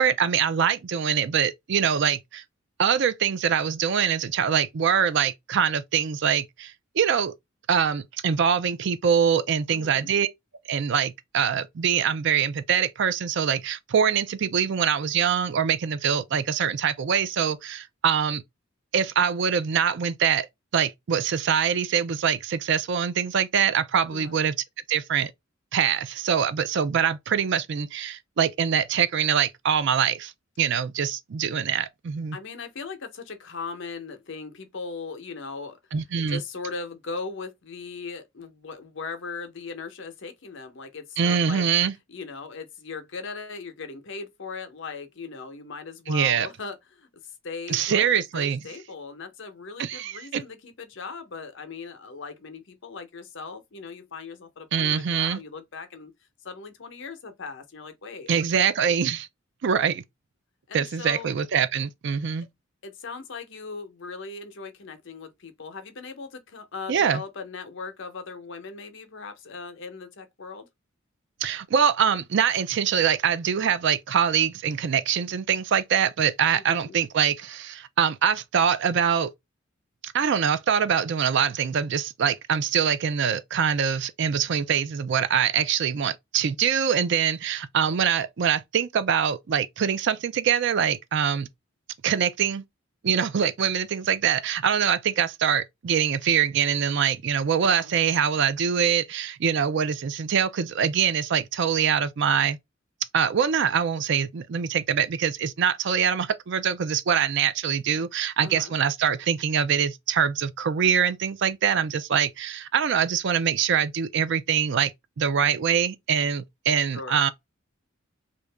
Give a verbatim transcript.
it. I mean, I like doing it, but you know, like other things that I was doing as a child, like were like kind of things like, you know, um, involving people and things I did. And like uh, being, I'm a very empathetic person. So like pouring into people, even when I was young, or making them feel like a certain type of way. So um, if I would have not went that, like what society said was like successful and things like that, I probably would have took a different path. So, but so, but I've pretty much been like in that tech arena like all my life, you know, just doing that. Mm-hmm. I mean, I feel like that's such a common thing. People, you know, mm-hmm. just sort of go with the wh- wherever the inertia is taking them. Like it's stuff mm-hmm. like, you know, it's you're good at it, you're getting paid for it. Like, you know, you might as well yeah. stay seriously stay stable. And that's a really good reason to keep a job. But I mean, like many people like yourself, you know, you find yourself at a point mm-hmm. like, wow, you look back and suddenly twenty years have passed and you're like, wait. Exactly. Right. And that's so, exactly what's happened. Mm-hmm. It sounds like you really enjoy connecting with people. Have you been able to uh, yeah. develop a network of other women, maybe perhaps uh, in the tech world? Well, um, not intentionally. Like I do have like colleagues and connections and things like that, but I, mm-hmm. I don't think like um, I've thought about. I don't know. I've thought about doing a lot of things. I'm just like, I'm still like in the kind of in between phases of what I actually want to do. And then um, when I, when I think about like putting something together, like um, connecting, you know, like women and things like that, I don't know. I think I start getting a fear again. And then like, you know, what will I say? How will I do it? You know, what does this entail? Because again, it's like totally out of my Uh, well, not, I won't say, let me take that back because it's not totally out of my comfort zone because it's what I naturally do. I uh-huh. guess when I start thinking of it in terms of career and things like that, I'm just like, I don't know. I just want to make sure I do everything like the right way and, and, sure. um,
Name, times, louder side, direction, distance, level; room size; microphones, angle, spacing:
voice 1, 0.0-2.4 2.8-7.3 7.7-10.3 10.7-18.4 18.9-20.5 20.7-24.5 24.9-25.3 25.7-30.3 30.6-32.4 35.9-36.4 41.2-41.9 46.1-46.5 47.7-48.6 49.8-50.4 54.7-55.4 58.3-59.3 59.6-60.0 60.7-62.5 66.9-67.2 71.4-79.3 80.0-91.5 92.0-92.6 93.0-102.6 103.1-114.9 115.2-117.3, right 7 dB, 60° right, 0.4 m, -24 dB
voice 2, 9.7-10.1 24.1-24.4 32.3-35.8 36.3-41.7 42.1-56.1 56.4-58.3 60.7-61.3 62.8-70.7 76.5-77.0 97.6-97.9 108.4-108.8 116.9-117.2, left 4 dB, 65° left, 0.7 m, -39 dB
2.8 x 2.5 x 3.2 m
head